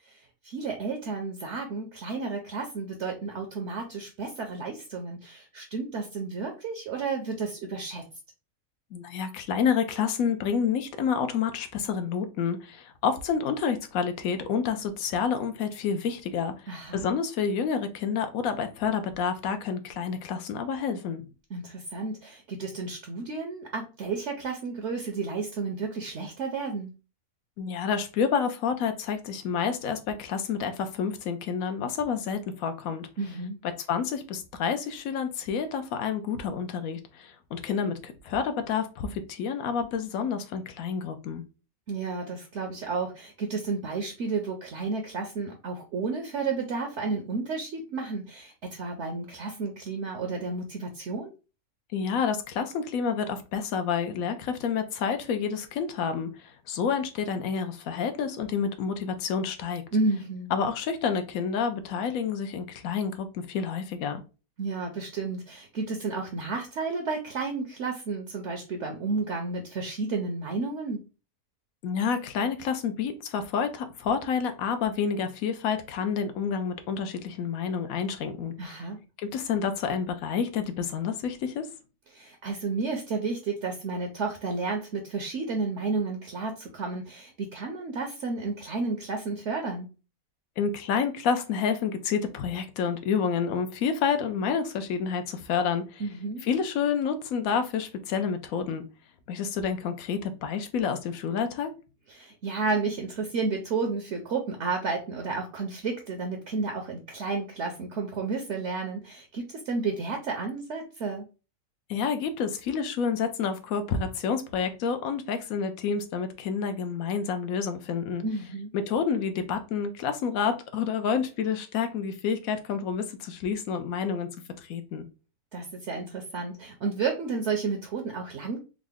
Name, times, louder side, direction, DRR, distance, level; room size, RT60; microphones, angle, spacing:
voice 1, 0.4-8.0 16.7-17.1 21.5-26.9 33.2-33.6 41.9-51.3 59.9-60.5 64.6-71.0 78.6-79.0 82.1-89.9 96.0-96.4 102.1-111.3 118.2-118.7 125.5-128.6, right 4 dB, 60° right, 3 dB, 0.8 m, -32 dB
voice 2, 8.9-16.5 16.9-21.2 27.6-33.1 33.9-41.4 51.9-59.8 60.5-64.2 71.8-78.9 79.2-81.7 90.6-96.0 96.4-98.8 99.3-101.7 111.9-118.2 118.7-124.3 124.6-125.1, left 6 dB, 75° left, 8 dB, 1.0 m, -29 dB
3.7 x 2.1 x 3.4 m, 0.32 s
omnidirectional pair, 1.5 m